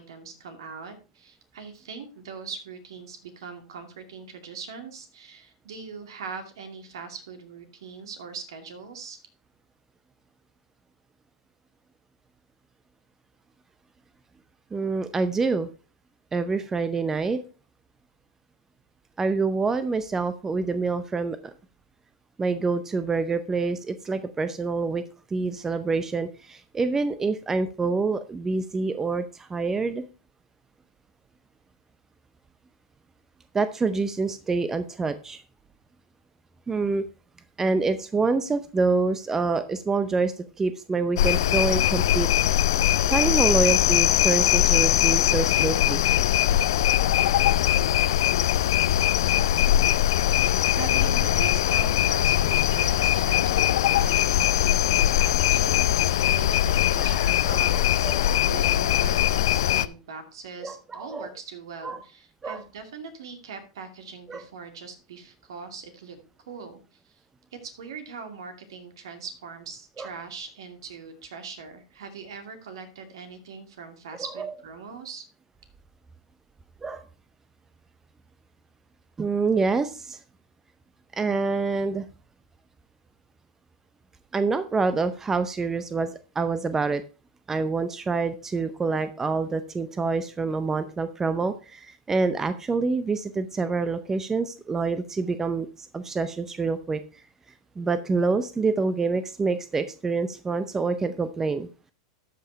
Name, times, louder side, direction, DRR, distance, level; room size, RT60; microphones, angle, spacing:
voice 1, 0.0-9.2 50.8-57.7 58.0-58.1 58.4-66.2 66.5-67.2 67.5-75.2, right 5 dB, 70° right, 8 dB, 2.4 m, -41 dB
voice 2, 14.7-15.7 16.3-17.4 19.2-21.5 22.4-25.0 25.3-30.0 33.5-35.4 36.7-37.0 37.6-42.3 43.1-46.0 57.0-58.4 60.6-61.3 61.8-62.0 62.4-62.6 64.3-64.4 70.0-70.1 74.4-74.5 76.8-77.0 79.2-80.2 81.1-82.1 84.3-87.0 87.5-97.0 97.8-101.7, right 4 dB, 15° right, 12 dB, 0.7 m, -26 dB
sound 1, 41.2-59.8, left 12 dB, 65° left, 0.5 m, -21 dB
12.5 x 5.6 x 4.6 m, 0.34 s
hypercardioid pair, 100°, 3 cm